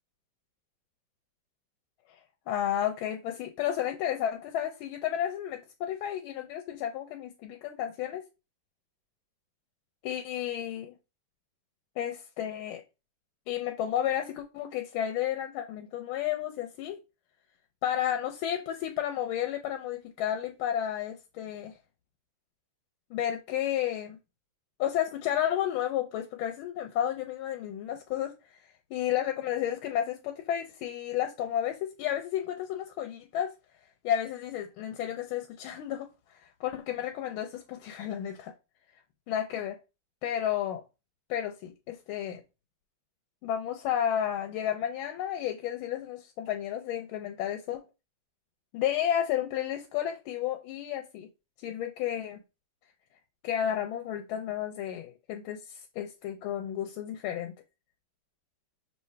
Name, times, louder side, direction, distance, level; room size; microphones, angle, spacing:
voice 1, 2.1-8.2 10.0-10.9 12.0-12.8 13.5-17.0 17.8-21.7 23.1-24.2 24.8-28.6 28.9-33.5 34.0-38.5 39.3-39.8 40.2-40.8 41.3-42.4 43.4-47.8 48.7-51.3 51.6-52.4 53.4-57.5, left 10 dB, 90° left, 1.4 m, -32 dB
5.6 x 2.8 x 3.2 m
omnidirectional pair, 2.2 m